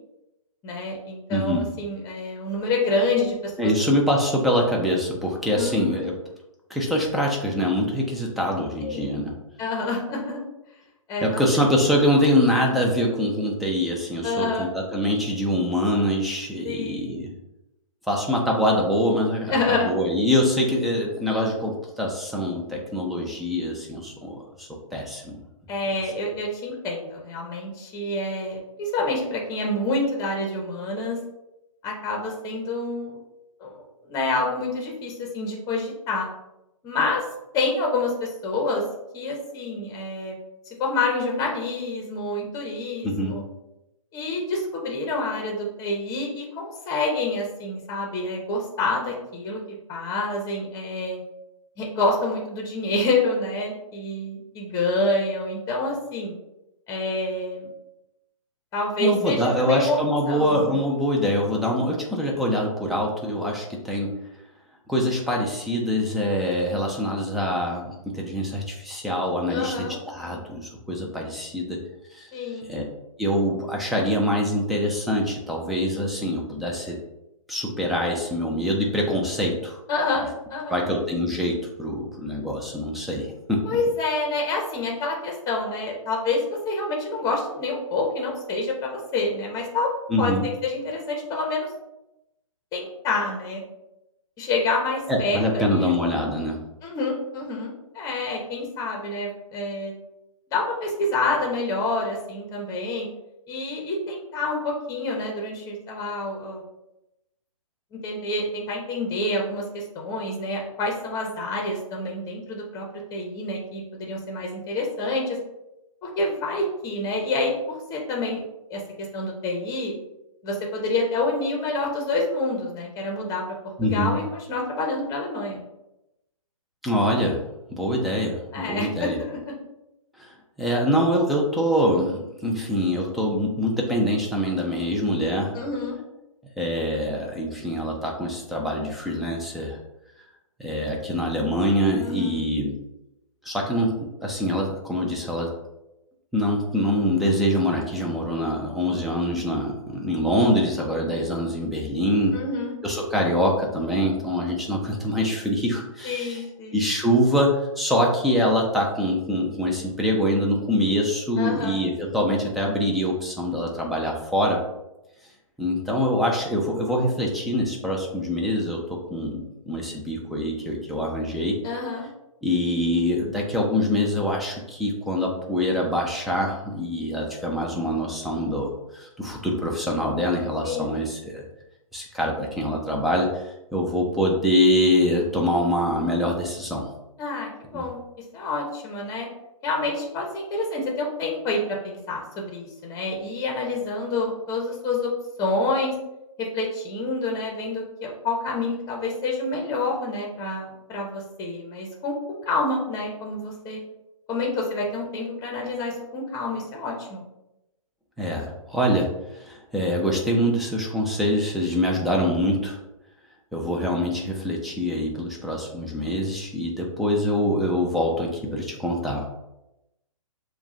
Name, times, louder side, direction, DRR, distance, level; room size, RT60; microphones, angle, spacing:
voice 1, 0.6-3.7 5.5-6.0 8.8-9.1 9.6-10.4 11.1-11.7 14.2-14.7 16.6-17.3 19.5-19.9 25.7-31.2 31.8-33.2 33.6-36.3 36.8-37.2 37.5-38.8 39.1-40.4 40.8-43.4 44.1-49.6 49.9-51.2 51.8-56.3 56.9-57.7 58.7-60.0 60.2-60.8 69.5-70.0 72.3-72.8 79.9-80.8 83.7-89.9 90.2-90.3 90.6-91.7 92.7-93.6 94.4-95.9 96.8-99.9 100.5-103.1 103.5-106.6 108.0-115.4 116.0-118.4 118.7-119.9 120.4-123.4 123.8-125.6 128.5-129.4 135.5-136.0 142.0-142.4 152.3-152.8 156.0-156.9 161.4-161.8 171.6-172.1 180.6-181.0 187.2-188.0 188.3-189.3 189.6-195.1 195.4-195.9 196.4-203.8 204.3-207.2, left 2 dB, 20° left, 0 dB, 0.9 m, -27 dB
voice 2, 1.3-1.7 3.6-6.1 6.7-9.3 11.2-17.3 18.1-25.4 43.0-43.3 59.0-64.1 64.9-71.8 72.1-72.3 72.7-72.8 73.2-77.0 77.5-79.8 80.7-83.8 90.1-90.4 95.1-96.6 123.8-124.2 126.8-127.4 127.7-129.2 130.2-135.5 136.6-139.8 140.6-142.7 143.4-145.5 146.3-152.4 152.8-156.4 156.7-164.6 165.6-168.8 169.1-171.5 172.4-181.4 181.9-183.4 183.7-186.9 187.7-187.9 208.2-209.1 209.3-212.8 213.5-219.3, left 1 dB, ahead, -2 dB, 0.6 m, -24 dB
7.0 x 2.4 x 2.7 m, 0.90 s
hypercardioid pair, 130°, 18 cm